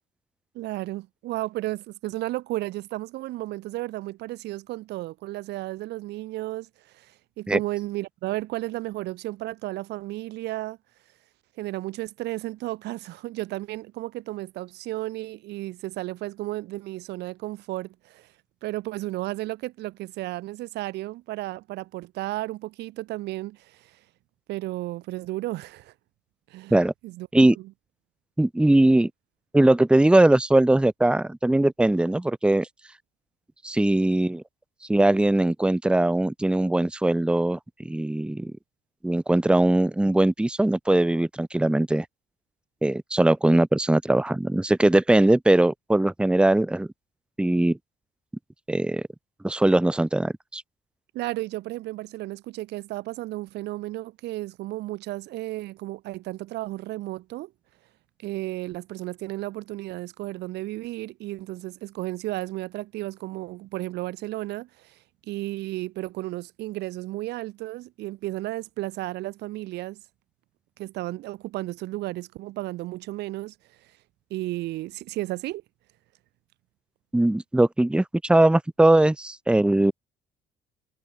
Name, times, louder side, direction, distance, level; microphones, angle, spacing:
voice 1, 0.5-6.7 6.9-10.8 11.6-18.3 18.6-23.9 24.5-25.9 26.5-26.8 27.0-27.3 27.5-27.7 51.1-57.5 58.2-65.0 65.3-70.0 70.8-73.5 74.3-75.6, right 17 dB, 80° right, 6.4 m, -33 dB
voice 2, 28.4-29.1 29.5-32.7 33.6-34.4 34.9-38.5 39.0-42.0 42.8-46.9 47.4-47.8 48.7-49.0 49.4-50.6 77.1-79.9, right 1 dB, 5° right, 1.0 m, -20 dB
cardioid pair, 110°, 17 cm